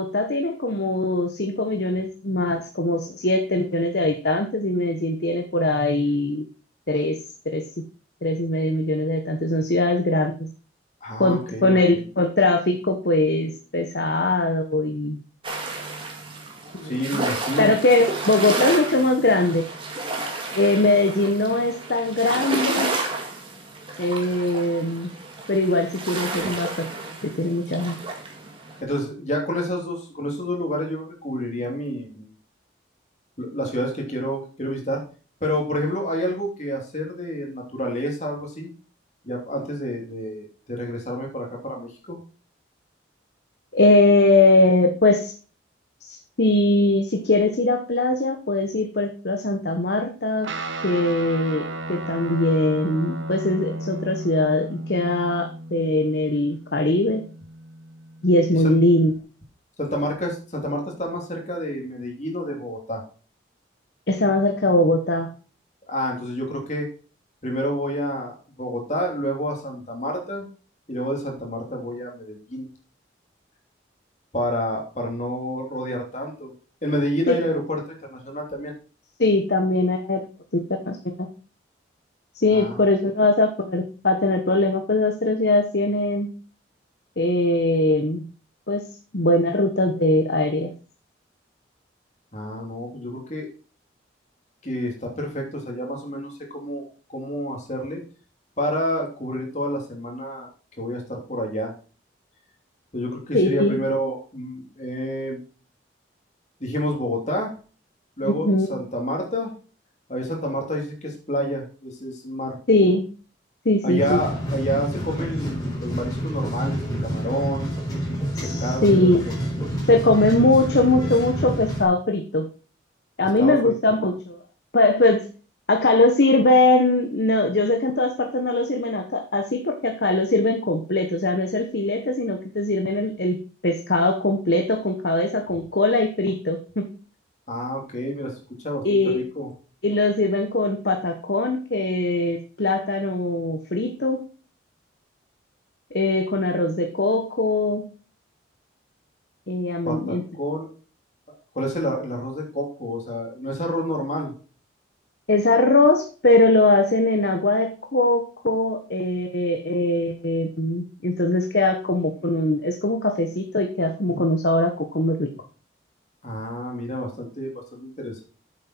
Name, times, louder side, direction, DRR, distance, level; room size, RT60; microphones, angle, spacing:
voice 1, 0.0-6.4 6.9-7.2 7.5-7.6 8.2-10.5 11.2-15.2 16.7-16.9 17.6-19.6 20.5-22.9 24.0-25.1 25.5-26.9 27.2-28.0 43.7-45.3 46.0-50.5 50.8-57.2 58.2-59.1 64.1-65.3 77.3-77.4 79.2-80.3 80.5-81.3 82.3-86.3 87.2-88.2 88.7-88.8 89.1-90.7 103.3-103.8 108.2-108.7 112.7-113.0 113.6-114.2 118.4-119.2 119.9-122.5 123.2-124.4 124.7-125.3 125.7-136.9 138.8-139.2 139.8-144.2 145.9-147.9 149.5-150.2 155.3-165.3, left 2 dB, 60° left, 5 dB, 1.1 m, -21 dB
voice 2, 11.0-12.0 16.8-17.7 28.8-32.3 33.4-35.0 35.4-38.7 39.2-42.2 58.5-58.8 59.8-63.0 65.9-66.9 67.4-70.5 70.9-72.7 74.3-76.5 76.8-78.7 82.5-82.8 92.3-93.5 94.6-98.0 98.6-100.5 100.8-101.7 102.9-105.4 106.6-107.6 108.2-109.5 110.1-112.5 113.8-117.7 118.4-119.2 123.4-123.7 137.5-138.4 138.6-139.5 149.8-150.7 151.5-154.3 166.2-168.2, equal, 40° left, 1 dB, 3.1 m, -29 dB
sound 1, 15.4-28.8, right 2 dB, 25° right, 2.0 m, -31 dB
Guitar, 50.4-59.2, right 1 dB, 80° right, 1.2 m, -35 dB
sound 2, 114.0-121.8, equal, 20° left, 4.4 m, -28 dB
9.0 x 7.6 x 4.5 m, 0.36 s
head